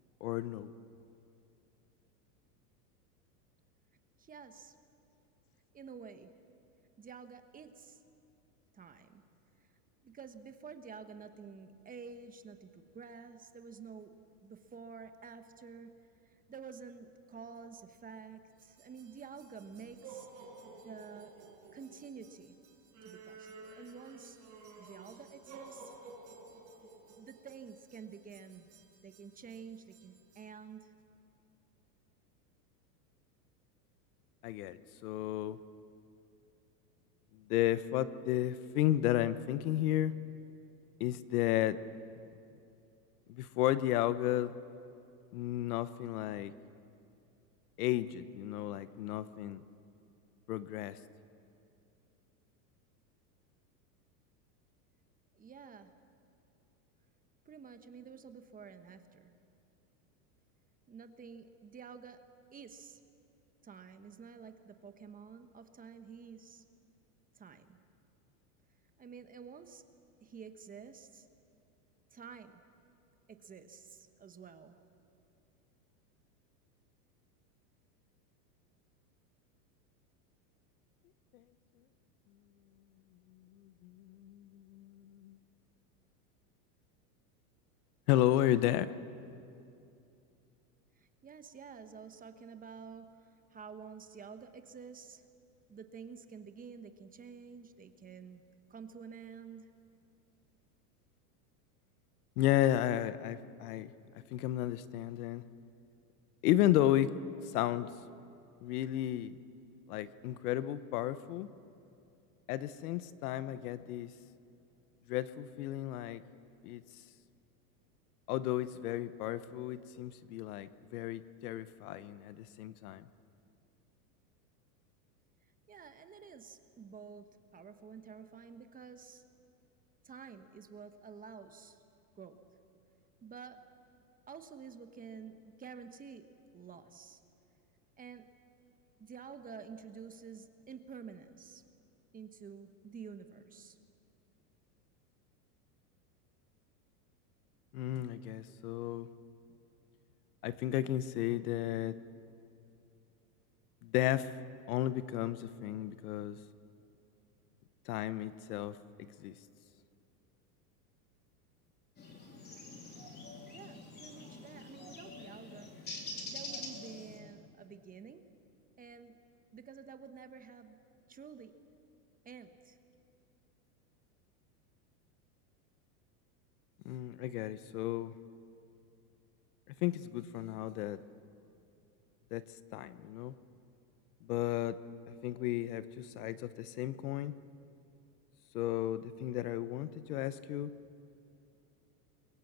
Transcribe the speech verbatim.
or no? Yes, in a way, Dialga it's time. Because before Dialga, nothing aged, nothing progressed. There was no before, after. There wasn't cause, effect. I mean, Dialga makes the continuity to be possible. And once Dialga exists, the things can begin. They can change, they can end. I get it. So the what the thing that I'm thinking here is that before the alga, nothing like aged, you know, like nothing progressed. Yeah, pretty much. I mean, there was no before and after. Nothing. Dialga is time. It's not like the Pokemon of time. He is time. I mean, and once he exists, time exists as well. Hello, are you there? Yes, yes. I was talking about how once the alga exists, the things can begin, they can change, they can come to an end. Yeah, I, I, I, I think I'm understanding. Even though it sounds really like incredible, powerful, at the same time I get this dreadful feeling like it's, although it's very powerful, it seems to be like very terrifying at the same time. Yeah, and it is both powerful and terrifying because time is what allows growth, but also is what can guarantee loss. And Dialga introduces impermanence into the universe. Mm, I guess so. I think I can say that death only becomes a thing because time itself exists. Yeah, pretty much that. I mean, without Dialga, there wouldn't been a beginning, and because of that would never have truly end. Mm, I get it. So I think it's good for now that that's time, you know? But I think we have two sides of the same coin. So the thing that I wanted to ask you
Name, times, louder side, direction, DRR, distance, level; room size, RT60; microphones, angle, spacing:
voice 1, 0.2-0.7 34.4-35.6 37.5-40.1 41.0-41.8 43.3-44.5 45.3-46.5 47.8-49.6 50.5-51.0 81.3-81.4 83.6-85.4 88.1-88.9 102.4-103.9 104.3-105.4 106.4-107.1 107.5-107.9 108.6-109.3 109.9-111.5 112.5-114.1 115.1-116.2 116.6-116.8 118.3-123.1 147.7-149.1 150.4-151.9 153.8-154.3 154.7-156.4 157.9-158.8 159.2-159.3 176.8-178.1 179.8-181.0 182.3-182.4 182.7-183.3 184.2-184.8 185.1-187.3 188.5-190.7, left 13 dB, 65° left, 15 dB, 1.0 m, -33 dB
voice 2, 4.2-4.7 5.7-6.3 7.0-8.0 8.7-9.2 10.0-14.1 14.4-15.9 16.2-20.3 20.8-21.3 21.7-22.6 23.0-24.4 24.8-25.9 27.2-28.7 29.0-30.9 55.3-55.9 57.4-59.3 60.9-62.2 62.5-63.0 63.6-66.6 67.4-67.8 69.0-69.8 70.2-71.3 72.1-72.6 73.3-74.8 91.0-95.2 95.7-98.4 98.7-99.7 125.7-127.3 127.5-129.2 130.0-131.8 132.2-132.4 133.2-133.6 134.3-136.3 136.5-137.2 138.0-138.3 139.0-141.6 142.1-143.8 163.5-165.7 166.2-168.2 168.8-169.2 169.5-170.8 171.1-171.5 172.2-172.8, right 6 dB, 15° right, 9 dB, 1.1 m, -50 dB
sound 1, 18.6-30.5, right 4 dB, 35° right, 6.3 m, -54 dB
sound 2, 162.0-167.2, left 2 dB, 20° left, 3.6 m, -46 dB
28.5 x 23.0 x 7.4 m, 2.6 s
supercardioid pair, 135°, 49 cm